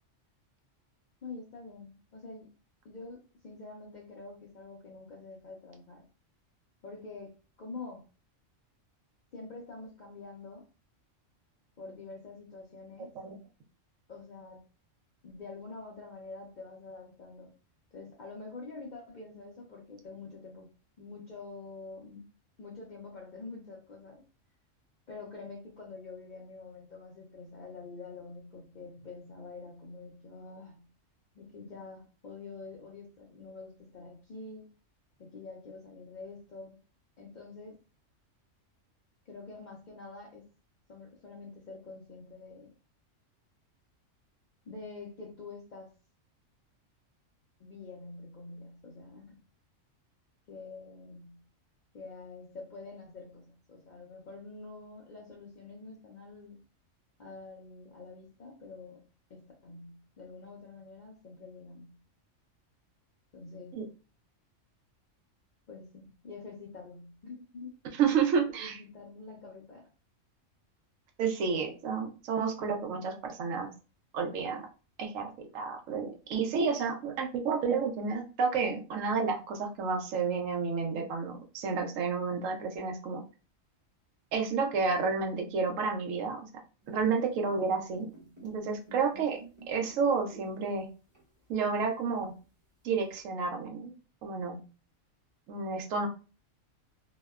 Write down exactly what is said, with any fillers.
No, y está bien. O sea, yo sinceramente creo que es algo que nunca se deja de trabajar. Porque como siempre estamos cambiando por diversas situaciones, o sea, de alguna u otra manera te vas adaptando. Entonces, a lo mejor yo ahorita pienso eso porque tengo mucho tiempo, mucho, mucho tiempo para hacer muchas cosas. Pero créeme que cuando yo vivía en mi momento más estresada de la vida, lo único que pensaba era como de que, ah, de que ya odio, odio estar, no me gusta estar aquí, de que ya quiero salir de esto. Entonces, creo que más que nada es som- solamente ser consciente de, de que tú estás bien, entre comillas, o sea, que, que eh, se pueden hacer cosas, o sea, a lo mejor no, las soluciones no están al, al- a la vista, pero están, de alguna u otra manera siempre llegan. Entonces, Sí. pues sí, y ejercitarlo, ejercitar la cabeza. Sí, son, son músculos que muchas personas olvidan ejercitar. Y sí, o sea, así como tú lo mencionas, creo que una de las cosas que más se viene a mi mente cuando siento que estoy en un momento de presión es como, es lo que realmente quiero para mi vida, o sea, realmente quiero vivir así. Entonces creo que eso siempre logra como direccionarme, ¿no? Como no, mm, esto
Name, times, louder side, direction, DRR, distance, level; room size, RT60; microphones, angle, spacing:
voice 1, 1.2-2.5 2.8-6.1 6.8-8.1 9.3-10.6 11.8-13.1 14.1-14.6 15.2-17.6 17.9-20.7 21.0-22.2 22.6-24.2 25.1-30.8 31.3-34.7 35.2-36.8 37.2-37.8 39.3-40.4 40.9-42.7 44.6-45.9 47.6-49.4 50.5-51.4 51.9-56.6 57.2-62.0 63.3-63.9 65.7-67.7 68.1-68.2 68.6-69.9, left 3 dB, 60° left, -1 dB, 0.4 m, -46 dB
voice 2, 68.0-68.8 71.2-73.7 74.1-74.6 75.0-83.2 84.3-86.4 86.9-88.1 88.4-89.4 89.7-90.8 91.5-92.3 92.8-93.9 94.2-94.6 95.5-96.1, right 5 dB, 80° right, 3 dB, 1.0 m, -30 dB
sound 1, 86.8-90.9 91.1-91.4 92.2-92.3, right 2 dB, 15° right, 0.8 m, -50 dB
2.8 x 2.0 x 2.3 m, 0.34 s
omnidirectional pair, 1.3 m